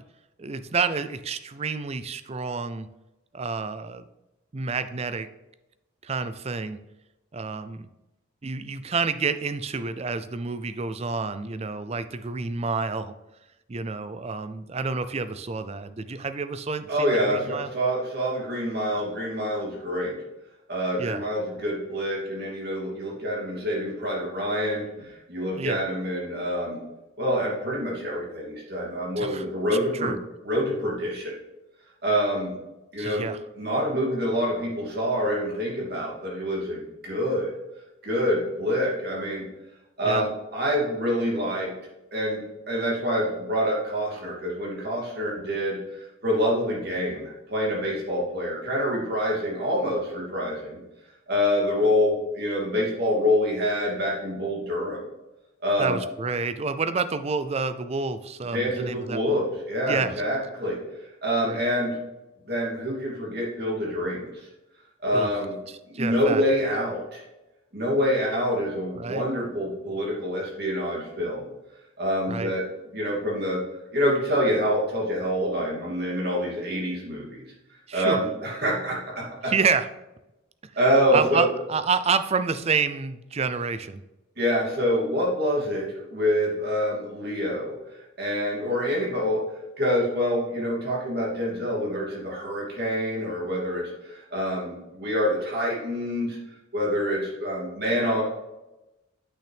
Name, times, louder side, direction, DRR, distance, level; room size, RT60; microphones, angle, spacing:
voice 1, 0.4-2.9 3.3-4.0 4.5-5.3 6.0-6.8 7.3-7.9 8.4-13.1 13.7-17.7 21.0-21.2 25.5-25.8 29.2-29.5 30.0-30.2 33.0-33.4 40.0-40.3 55.8-59.2 59.9-60.2 61.4-61.6 65.1-65.3 65.7-66.4 69.0-69.3 72.3-72.5 77.9-78.3 79.5-79.9 81.1-84.0, right 4 dB, 30° right, 11 dB, 0.4 m, -28 dB
voice 2, 16.9-20.2 20.7-26.8 27.2-30.2 30.4-31.3 32.0-32.5 32.9-33.2 33.6-37.5 38.0-39.4 40.0-41.7 42.1-50.8 51.3-55.0 55.6-56.0 58.5-60.8 61.2-62.0 62.5-64.5 65.0-65.6 65.9-67.2 67.7-71.5 72.0-72.6 72.9-73.6 73.9-77.4 77.9-79.5 80.8-81.5 84.4-87.7 88.2-89.4 89.8-96.4 96.7-98.2, equal, 50° right, -4 dB, 2.7 m, -26 dB
8.5 x 6.1 x 3.4 m, 0.99 s
head